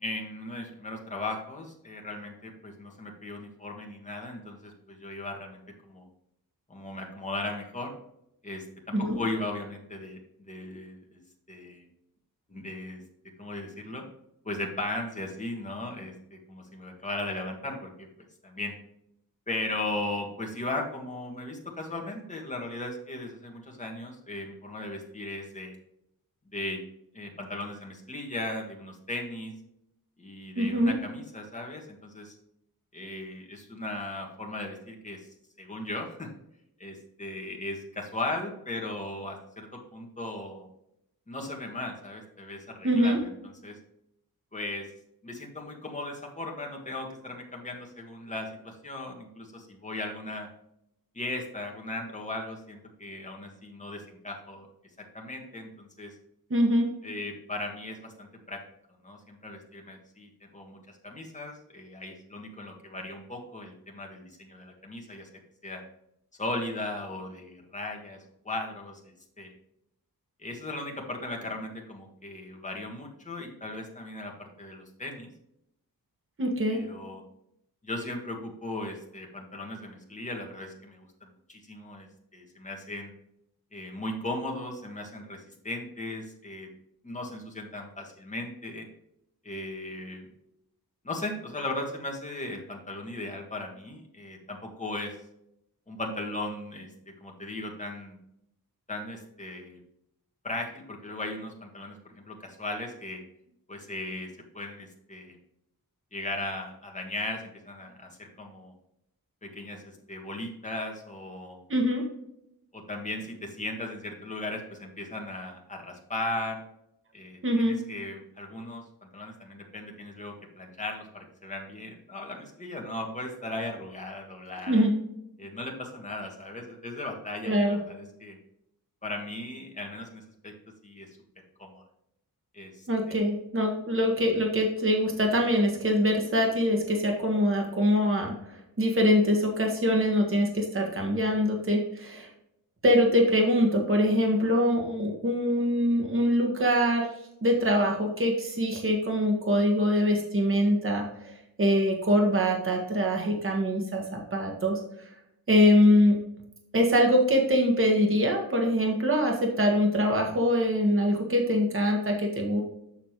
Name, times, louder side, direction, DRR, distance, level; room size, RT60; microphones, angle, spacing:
voice 1, 0.0-5.6 5.9-6.1 6.7-7.9 8.4-11.2 11.5-11.9 12.5-13.0 13.4-14.1 14.4-18.1 18.4-18.7 19.5-25.8 26.5-26.8 27.1-29.5 30.2-32.3 32.9-35.3 35.6-36.3 36.8-40.7 41.3-43.8 44.5-44.9 45.2-50.5 51.1-54.7 55.0-56.1 57.0-58.6 59.0-60.8 61.0-65.3 65.6-65.8 66.4-69.5 70.4-75.3 76.7-77.2 77.8-83.1 83.7-86.7 87.0-88.9 89.4-90.3 91.0-95.1 95.9-96.9 97.2-98.2 98.9-99.8 100.4-103.2 103.7-104.3 104.5-105.4 106.1-108.7 109.4-111.6 112.7-116.6 117.1-124.9 125.4-128.4 129.0-130.5 130.8-131.1 131.6-131.8 132.5-133.2 144.4-144.5, left 2 dB, 20° left, 0 dB, 1.7 m, -37 dB
voice 2, 30.6-30.9 42.8-43.2 56.5-56.9 76.4-76.8 111.7-112.0 117.4-117.7 124.7-124.9 127.4-127.8 132.9-138.3 138.8-142.3 142.8-147.1 147.4-151.3 151.6-154.8 155.5-156.1 156.7-162.6, equal, 35° right, 1 dB, 1.6 m, -24 dB
7.1 x 6.6 x 3.1 m, 0.79 s
wide cardioid pair, 135°, 36 cm